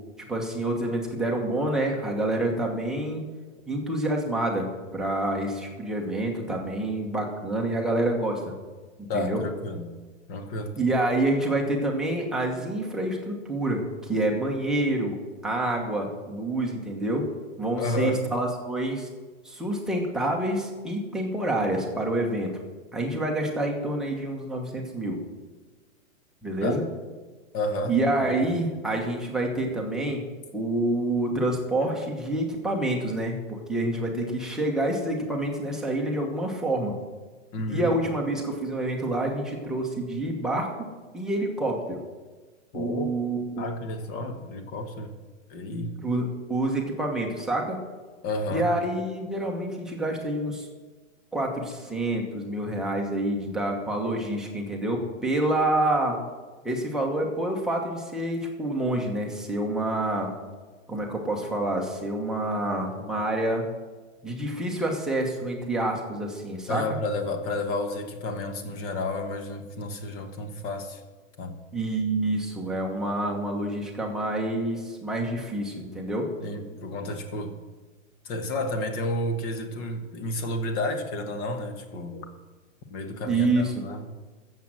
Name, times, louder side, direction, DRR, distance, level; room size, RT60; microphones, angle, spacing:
voice 1, 0.2-3.2 3.7-8.4 9.1-9.4 10.8-15.2 15.4-17.3 17.6-19.1 19.4-22.5 22.9-25.2 26.4-26.8 27.9-30.2 30.5-36.9 37.7-40.7 41.1-42.0 42.7-43.5 46.0-47.8 48.5-50.7 51.3-56.2 56.6-60.3 60.9-63.6 64.2-66.8 71.7-76.3 83.2-83.8, right 1 dB, ahead, -1 dB, 1.2 m, -27 dB
voice 2, 9.1-9.9 10.3-10.8 17.8-18.2 26.6-26.8 27.5-28.0 37.5-38.0 42.7-43.1 43.6-45.1 45.5-45.9 48.2-48.7 66.7-71.0 71.4-71.6 76.4-77.5 78.2-82.2 82.9-84.0, left 2 dB, 25° left, 7 dB, 1.3 m, -31 dB
13.5 x 7.6 x 7.7 m, 1.3 s
hypercardioid pair, 160°, 40 cm